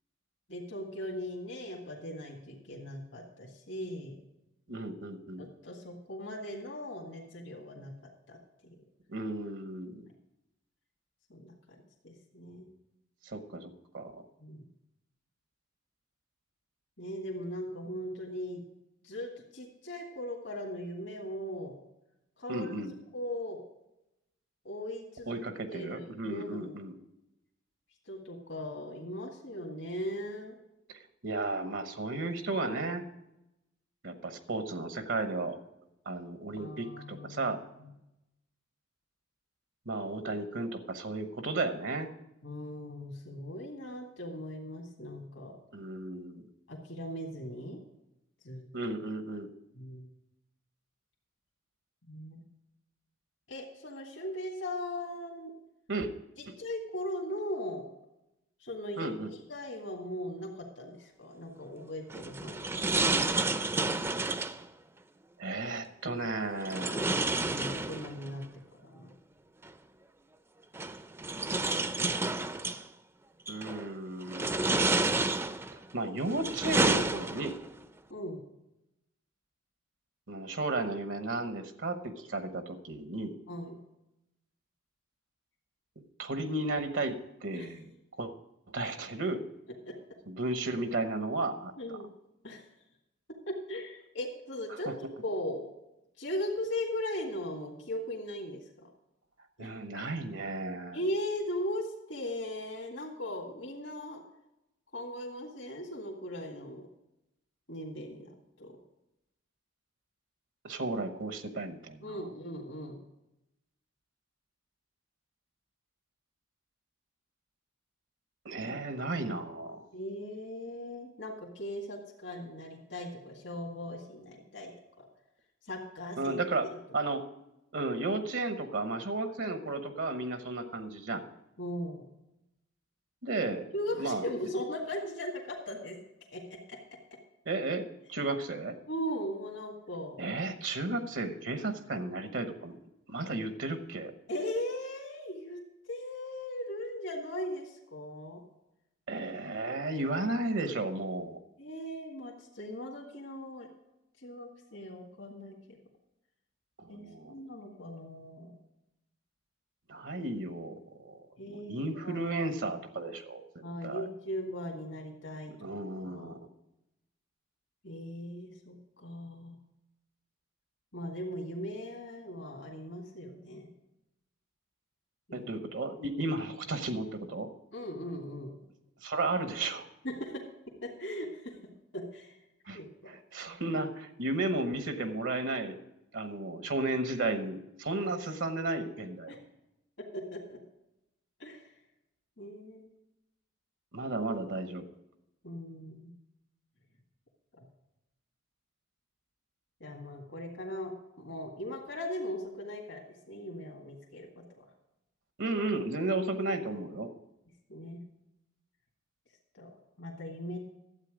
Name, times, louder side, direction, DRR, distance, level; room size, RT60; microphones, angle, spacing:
voice 1, 0.5-4.2 5.4-7.9 8.3-8.4 8.6-8.8 11.3-11.5 12.0-12.7 14.4-14.7 17.0-18.6 19.0-21.8 22.4-22.7 23.1-23.6 24.6-25.4 25.7-26.8 28.1-30.5 36.6-37.9 42.4-45.6 46.7-47.8 48.4-48.6 49.7-50.1 52.1-52.4 53.5-55.5 56.6-57.9 58.6-59.1 59.5-63.1 67.2-68.5 68.8-69.1 78.1-78.4 83.5-83.8 87.5-87.7 89.8-89.9 91.8-92.1 92.4-92.7 93.5-94.9 95.2-95.7 96.2-98.9 99.6-99.7 100.9-104.2 104.9-106.9 107.7-108.8 112.0-113.0 119.9-124.7 125.0-125.1 125.6-126.4 131.6-132.1 133.7-135.9 136.3-136.4 136.7-136.8 138.9-140.2 144.3-145.6 145.8-148.4 151.6-153.7 154.2-155.8 156.9-158.5 161.4-162.3 163.6-165.7 166.0-166.4 167.8-169.6 170.9-173.7 175.3-175.4 177.7-178.5 180.0-180.4 180.8-181.6 181.9-182.4 182.7-182.9 189.3-189.4 190.1-190.6 191.4-191.7 192.4-192.9 195.4-196.1 197.6-197.7 199.8-200.9 201.2-204.7 207.7-208.0 209.5-209.7 210.0-210.6, left 1 dB, 70° left, -1 dB, 2.0 m, -39 dB
voice 2, 4.7-5.5 9.1-10.1 13.2-14.2 22.5-22.9 25.3-27.0 31.2-33.1 34.0-35.6 36.1-37.6 39.9-42.1 45.7-46.4 48.7-49.5 55.9-56.1 56.5-56.6 59.0-59.3 65.4-67.3 73.5-74.9 75.7-77.6 80.3-83.4 86.0-87.9 88.2-88.3 88.7-89.4 90.3-91.7 99.6-101.0 110.6-112.2 118.4-119.9 126.2-126.7 126.9-127.2 127.7-131.3 133.2-133.7 134.0-134.3 137.5-138.8 140.2-142.8 143.1-144.1 149.1-151.4 156.8-157.3 159.9-161.2 161.5-164.1 165.6-166.4 175.3-177.5 179.0-179.9 182.7-182.8 183.1-185.8 186.1-189.4 193.9-194.8 205.4-207.1, right 2 dB, 75° right, 8 dB, 1.0 m, -34 dB
sound 1, 62.1-64.6 66.6-68.3 69.7-69.8 70.7-72.8 73.5-73.8 74.3-75.8 76.3-77.7, right 2 dB, 15° right, 0.4 m, -30 dB
12.0 x 8.4 x 5.0 m, 0.88 s
head